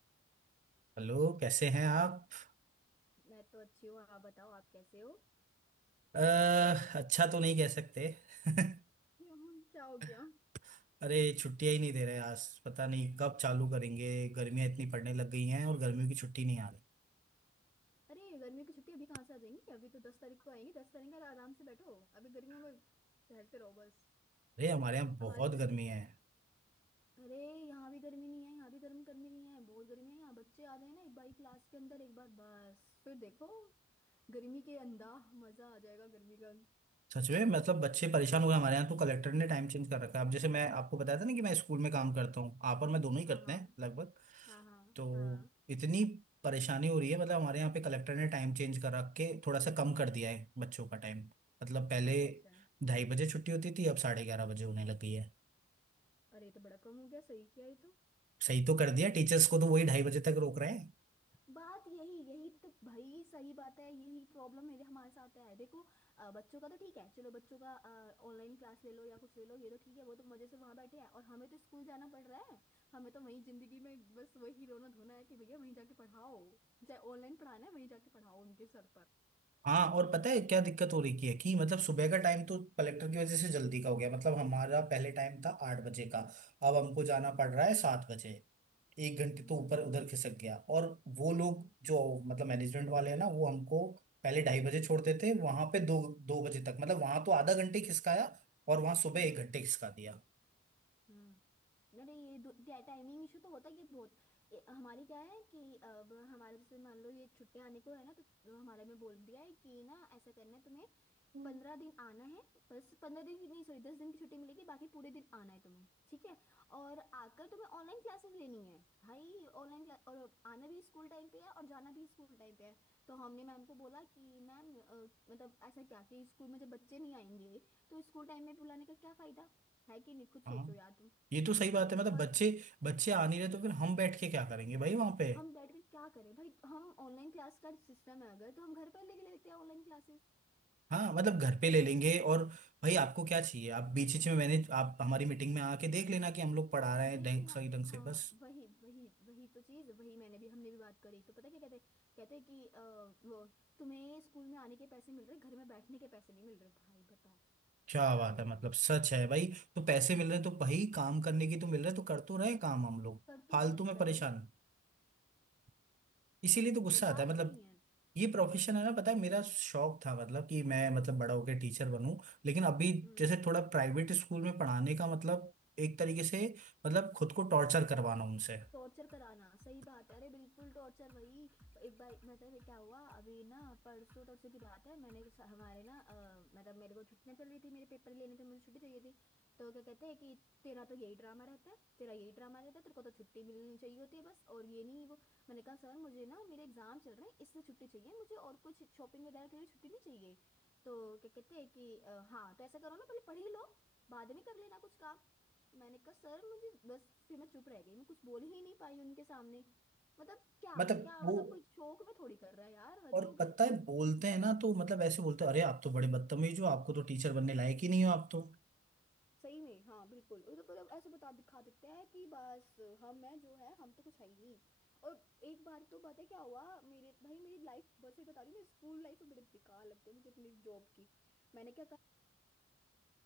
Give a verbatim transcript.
Hello, कैसे हैं आप? मैं तो अच्छी हूँ। आप बताओ, आप कैसे हो? अ, अच्छा तो नहीं कह सकते। क्यों, क्या हो गया? अरे, छुट्टियां ही नहीं दे रहे आज। पता नहीं कब चालू करेंगे। गर्मियां इतनी पड़ने लग गई हैं और गर्मियों की छुट्टी नहीं आ रही। अरे, गर्मियों की छुट्टी अभी कहाँ से आ जाएंगी? अभी तो दस तारीख को आएंगी। दस तारीख का आराम से बैठो। अभी गर्मियों में टहलते रहो बस। अरे, हमारे यहाँ हमारे बहुत तो गर्मी है। अरे, यहाँ भी गर्मी नहीं है। यहाँ भी गर्म गर्मी नहीं है, बहुत गर्मी है। यहाँ बच्चे आ जाए ना एक बार क्लास के अंदर, एक बार बस फिर देखो। गर्मी के अंदर मजा आ जाएगा गर्मी का। सच में, मतलब बच्चे परेशान हुए हमारे यहाँ। तो कलेक्टर ने टाइम चेंज कर रखा है। अब जैसे मैं आपको बताया था ना कि मैं स्कूल में काम करता हूँ, आप और मैं दोनों ही हाँ करते हाँ हैं लगभग। हाँ हाँ तो हाँ। इतनी परेशानी हो रही है, मतलब हमारे यहाँ पे कलेक्टर ने टाइम चेंज कर रख के थोड़ा सा कम कर दिया है बच्चों का टाइम। मतलब पहले अच्छा। ढाई बजे छुट्टी होती थी, अब साढ़े ग्यारह बजे होने लग गई है। अरे, ये तो बड़ा कम हो गया। सही किया ये तो। सही तो कर दिया, टीचर्स को तो वही ढाई बजे तक रोक रहे हैं। बात यही यही तो भाई सही बात है। यही प्रॉब्लम मेरे हमारे साथ है। देखो, अ, बच्चों का तो ठीक है। चलो, बच्चों का ऑनलाइन क्लास ले लो या कुछ ले लो, ये तो ठीक है। वो तो मजे से वहां बैठे हैं, और हमें तो स्कूल जाना पड़ रहा है। हमें तो वही जिंदगी में बस वही रोना धोना है कि भैया वहीं जाके पढ़ाओ। चाहे ऑनलाइन पढ़ाना है, वहीं जाके पढ़ाओ उनके सर पर। हाँ, और पता है क्या दिक्कत हो रही की है कि मतलब सुबह का टाइम तो कलेक्टर की वजह से जल्दी का हो गया। मतलब हमारा पहले टाइम था आठ बजे का, अब हमको जाना पड़ रहा है सात बजे। एक घंटे तो ऊपर उधर खिसक गया। और वो लोग जो मतलब मैनेजमेंट वाले हैं ना, वो हमको पहले ढाई बजे छोड़ते थे, वहां पे दो दो बजे तक। मतलब वहां तो आधा घंटे खिसकाया और वहां सुबह एक घंटे खिसका दिया। हम्म। अरे, ये टाइमिंग इशू तो होता ही है बहुत। ए, हमारी क्या है कि अब हमारे जैसे मान लो ये छुट्टियां आने को है ना, तो हमारे में बोल दिया है कि ना ऐसा करना है तुम्हें। पंद्रह दिन आना है। बस पंद्रह दिन की नहीं, सॉरी, दस दिन की छुट्टी मिलेगी, बाकी पूरे दिन आना है तुम्हें, ठीक है। और आकर तुम्हें ऑनलाइन क्लासेस लेनी है भाई। ऑनलाइन क्लास, और आना भी स्कूल टाइम पे है और जाना भी स्कूल टाइम पे है। तो हमने मैम को बोला कि मैम, अ, मतलब ऐसा क्या कि स्कूल में जब बच्चे नहीं आएंगे तो स्कूल टाइम में बुलाने का क्या फ़ायदा है? कि नहीं, खुद हाँ, सोचो यार तुम। ये तो सही बात है। मतलब बच्चे बच्चे आ नहीं रहे तो फिर हम बैठ के क्या करेंगे भाई वहां पे। हम बैठ के क्या करें भाई? हम ऑनलाइन क्लास का सिस्टम है अगर, तो हम घर पर लेके लेते हैं ऑनलाइन क्लासेस। हाँ, मतलब घर पे ले लेंगे। और भाई आपको क्या चाहिए? आप बीच बीच में मैंने आप हमारी मीटिंग में आके देख लेना कि हम लोग पढ़ा रहे हैं नहीं ढंग सही हम ढंग से हाँ, बस। वही वही वही तो चीज़, वही मैंने भी हमने भी बात करी। तो पता क्या कहते कहते कि अ, वो तुम्हें स्कूल में आने के पैसे मिल रहे, घर में बैठने के पैसे नहीं मिल रहे। भाई बताओ। क्या बात है, मतलब सच है भाई। तो पैसे मिल रहे हैं तो भाई काम करने की तो मिल रहे हैं, तो कर तो रहे काम हम लोग। कर तो फालतू में रहे। परेशान। इसीलिए तो ये गुस्सा आता है। बात मतलब नहीं है। ये प्रोफेशन है ना, पता है मेरा शौक था मतलब कि मैं मतलब बड़ा होकर टीचर बनूं। लेकिन अभी हम्म। जैसे थोड़ा प्राइवेट स्कूल में पढ़ाने का मतलब एक तरीके से मतलब खुद को टॉर्चर करवाना उनसे। टॉर्चर कराना सही बात है। अरे बिल्कुल टॉर्चर। वही एक बार मतलब क्या हुआ अभी ना, परसों तरसों की बात है। मैंने स- हमारे ना अ, मतलब मेरे को छुट्टियां चल रही थी, मेरे पेपर लेने थे, मुझे छुट्टी चाहिए थी। तो क्या कहते हैं कि तेरा तो यही ड्रामा रहता है, तेरा यही ड्रामा रहता है, तेरे को तो छुट्टी मिलनी चाहिए होती है बस, और ये नहीं वो। मैंने कहा सर, मुझे ना मेरे एग्जाम चल रहे हैं, इसलिए छुट्टी चाहिए मुझे, और कुछ शॉपिंग वगैरह के लिए छुट्टी नहीं चाहिए। तो क्या कहते हैं कि अ, हाँ तो ऐसा करो ना, पहले पढ़ ही लो, बाद में कर लेना कुछ काम। मैंने कहा सर मुझे बस, फिर मैं चुप रह गई, मैं कुछ बोल ही नहीं पाई उनके सामने। मतलब क्या मतलब क्या वो। मतलब कोई शौक में थोड़ी कर रहा है यार, हद और हो गई। पता है बोलते हैं ना तो मतलब ऐसे बोलते हैं, अरे आप तो बड़े बदतमीज हो, आपको तो टीचर बनने लायक ही नहीं हो आप तो। सही में, हाँ बिल्कुल। वो तो मतलब ऐसे बता दिखा देते हैं कि बस हम हैं जो है, हम तो कुछ है ही नहीं। और एक बार तो पता है क्या हुआ मेरे भाई, मेरी लाइफ बस ही बता रही हूँ, मेरी स्कूल लाइफ में बड़ी बेकार लगती है मुझे अपनी जॉब की। मैंने क्या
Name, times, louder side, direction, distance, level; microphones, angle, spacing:
voice 1, 1.0-2.5 6.1-8.8 11.0-16.8 24.6-26.1 37.1-44.5 45.0-45.4 45.7-51.3 51.6-52.4 52.8-55.3 58.4-60.9 79.6-88.4 89.0-94.0 94.2-98.4 98.7-100.2 111.3-111.5 130.5-130.7 131.3-135.4 140.9-148.3 157.9-163.2 163.5-164.5 166.4-167.5 168.2-175.5 175.8-178.7 210.8-211.5 213.1-218.6, right 4 dB, 40° right, 0.4 m, -34 dB
voice 2, 3.2-5.2 9.2-10.4 18.1-22.8 23.3-24.1 24.7-25.7 27.2-33.7 34.0-36.7 43.2-43.8 44.5-45.5 52.0-52.6 56.3-58.0 59.0-59.2 61.5-79.1 87.2-87.5 89.3-90.1 91.5-91.7 99.1-99.5 101.1-101.4 101.9-129.5 129.9-131.1 132.1-132.3 135.3-140.2 141.6-141.9 147.0-153.5 153.8-157.4 158.1-158.6 163.3-164.3 166.9-167.8 173.0-173.4 178.7-203.8 204.1-205.3 205.7-209.8 210.2-213.5 219.4-232.0, left 1 dB, 10° left, 1.1 m, -55 dB
sound 1, 178.6-186.6, equal, 10° right, 7.3 m, -65 dB
head